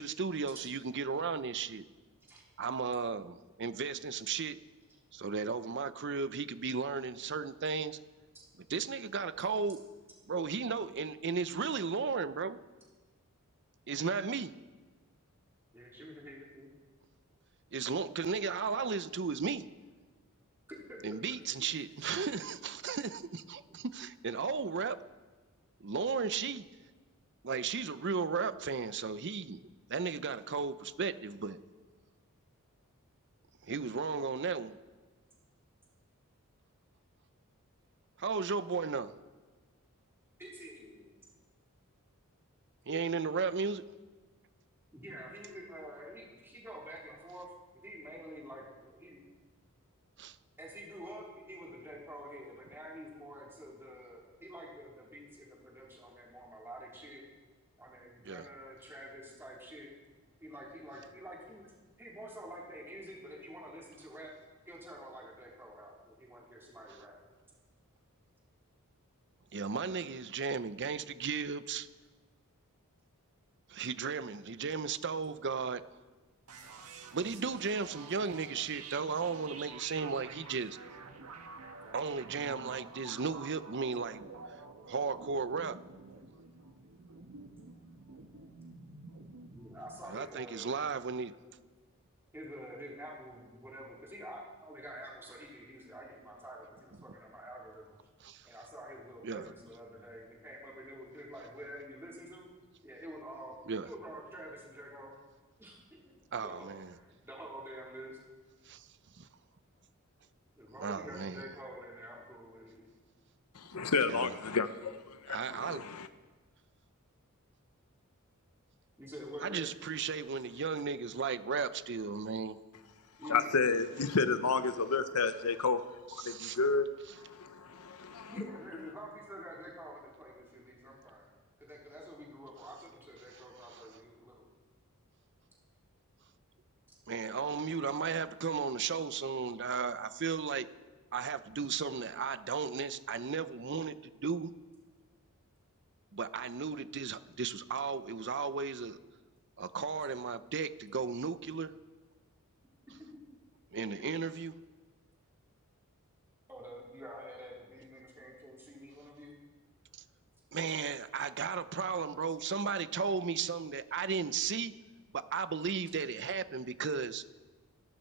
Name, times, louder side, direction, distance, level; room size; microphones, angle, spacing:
voice 1, 0.0-1.9 2.6-4.6 5.1-8.0 8.7-9.8 10.3-12.6 13.9-14.5 17.7-19.6 21.0-25.0 25.8-26.6 27.4-29.6 29.9-31.6 33.6-34.8 38.2-39.1 42.9-43.8 50.2-50.4 58.2-58.4 69.5-71.9 73.7-75.8 77.1-80.8 81.9-84.3 84.9-85.8 90.1-91.3 98.2-98.5 99.2-99.5 103.7-103.9 106.3-106.9 108.7-108.8 109.2-109.3 110.8-111.4 113.8-114.3 115.3-115.9 119.4-122.6 126.2-126.6 137.1-140.7 141.1-144.0 144.2-144.5 146.1-149.0 149.6-151.7 153.7-154.6 160.5-164.7 165.1-167.2, right 5 dB, 50° right, 0.7 m, -35 dB
voice 2, 15.7-16.7 22.0-22.2 30.9-31.0 40.4-41.2 44.9-49.2 50.6-57.2 57.8-59.9 60.4-61.7 62.0-64.3 64.7-67.2 69.8-70.0 71.7-71.9 74.4-74.5 75.0-75.1 75.5-76.1 82.2-82.8 89.5-91.2 91.4-91.7 92.3-98.0 98.4-102.5 102.8-103.6 103.8-105.2 105.6-106.0 106.4-108.2 110.6-112.8 119.0-119.7 122.4-122.5 123.2-123.8 127.5-127.7 128.3-134.4 140.8-140.9 156.5-159.3, equal, 10° right, 3.9 m, -49 dB
sound 1, 76.5-90.1, right 4 dB, 85° right, 1.5 m, -50 dB
voice 3, 113.5-116.1 123.3-125.8 126.1-126.9 127.2-128.3, left 4 dB, 90° left, 0.9 m, -31 dB
26.0 x 12.0 x 4.5 m
head